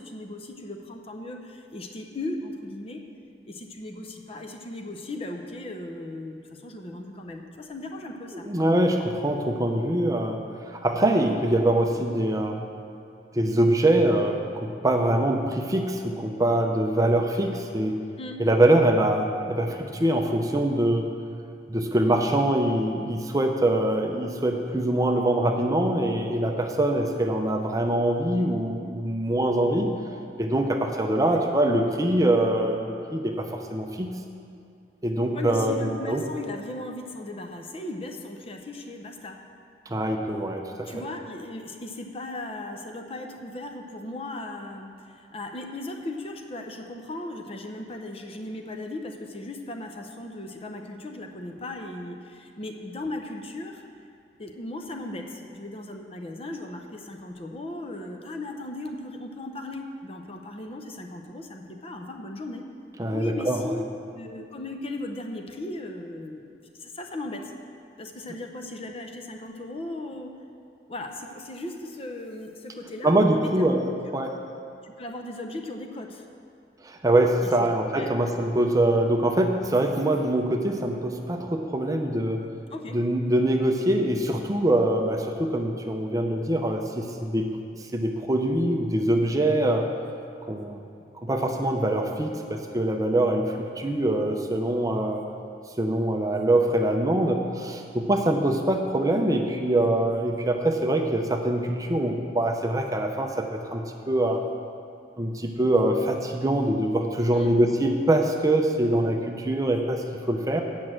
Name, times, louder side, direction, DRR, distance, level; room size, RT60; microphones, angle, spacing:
voice 1, 0.0-3.0 3.5-8.5 18.2-18.4 31.1-31.6 35.3-39.4 40.9-53.8 54.4-62.6 63.1-63.8 64.1-67.5 68.0-70.4 70.9-73.1 73.4-73.9 74.8-76.2 77.4-77.5 77.9-78.2 82.7-83.0 107.3-107.5, left 2 dB, 30° left, 4 dB, 0.7 m, -37 dB
voice 2, 8.3-12.6 13.3-18.0 18.4-21.1 21.7-29.9 30.4-34.1 35.0-36.2 39.9-41.0 63.0-63.7 73.0-74.3 76.8-82.5 82.9-87.5 87.9-89.9 90.5-90.8 91.2-95.2 95.8-104.4 105.2-110.6, right 1 dB, 20° right, 3 dB, 0.5 m, -24 dB
8.3 x 6.1 x 7.6 m, 2.4 s
head